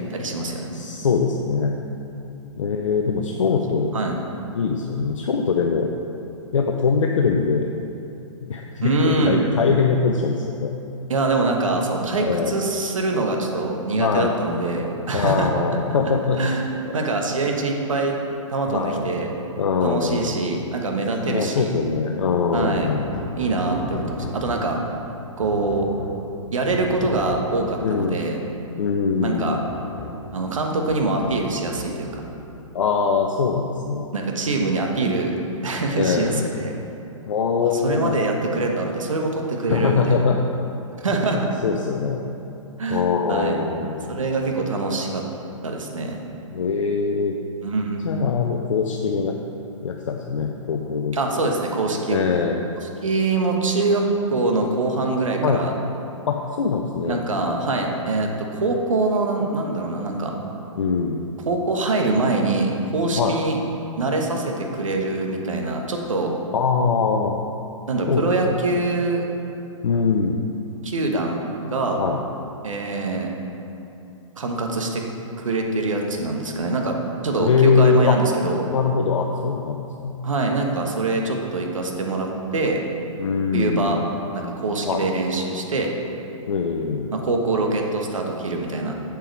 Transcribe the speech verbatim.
たりしますよね。そうですね。えー、でもショート、はい、いいですよね。ショートでもやっぱ飛んでくるんで、うん大変なポジションですよね。いやでもなんかその退屈するのがちょっと苦手だったので、なんか試合中いっぱい球飛んできて楽しいし、なんか目立てるし、はい、いいなって思ってました。あとなんかこうやれることが多かったので、うん、なんかあの監督にもアピールしやすいというか、ああそうなんですね。なんかチームにアピールしやすくて、それまでやってくれたのでそれも取ってくれるみたいな。そうですよね。はい、それが結構楽しかったですね。へえー。うん、じゃあ公式もやってたんですね。高校で。あ、そうですね、公式。えー、公式も中学校の後半ぐらいから。はい、あ、そうなんですね。なんかはい、えー、っと高校のなんだろうな、なんか、うん、高校入る前に公式に慣れさせてくれるみたいな、ちょっとあなんだろう、プロ野球。うん球団が、はい、えー、管轄してくれてるやつなんですかね。なんかちょっと記憶曖昧なんですけど、なるほど、はい、なんかそれちょっと行かせてもらって、冬場なんか公式で練習して、まあ、高校ロケットスタート切るみたいな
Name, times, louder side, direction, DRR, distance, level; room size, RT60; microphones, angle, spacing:
voice 1, 0.1-0.7 3.9-4.2 8.8-9.4 11.1-15.5 16.4-16.6 16.9-18.2 18.5-19.3 19.8-21.7 22.5-22.9 23.4-24.8 25.4-25.9 26.5-28.4 29.2-29.6 30.3-32.2 34.1-35.3 35.6-36.7 37.8-40.2 41.0-41.5 42.8-43.6 44.1-45.2 45.6-46.2 47.6-48.0 51.1-52.2 53.0-55.7 57.0-60.3 61.5-63.6 64.0-66.3 67.9-69.3 70.8-71.4 71.7-72.0 72.6-73.3 74.4-75.0 75.4-77.0 77.2-78.7 80.2-82.8 83.5-84.0 84.3-85.9 87.1-88.9, right 3 dB, 70° right, 1 dB, 1.2 m, -24 dB
voice 2, 0.7-1.8 2.6-3.9 4.5-5.9 6.5-7.7 8.4-10.7 12.1-12.5 14.0-14.3 15.1-16.4 16.9-17.1 18.7-19.2 19.6-20.4 21.2-23.0 27.8-28.2 28.8-29.6 32.7-34.1 35.9-36.4 37.3-38.2 39.7-40.6 41.6-42.2 42.9-44.1 46.5-47.4 48.0-49.4 49.8-51.2 52.1-52.6 55.4-55.6 56.3-57.2 60.8-61.2 63.2-63.4 66.5-67.4 68.1-68.6 69.8-70.4 72.0-72.2 77.4-78.2 78.7-80.2 83.2-84.0 84.8-85.0 86.5-87.1, left 5 dB, 70° left, 2 dB, 0.6 m, -22 dB
Hammer, 22.6-24.9 25.4-26.3 26.7-27.6 28.6-28.7 29.2-29.3 29.7-30.3 30.9-31.5 31.8-32.4, left 1 dB, 20° left, 1.3 m, -34 dB
7.6 x 6.9 x 4.7 m, 2.8 s
figure-of-eight pair, 120°, 17 cm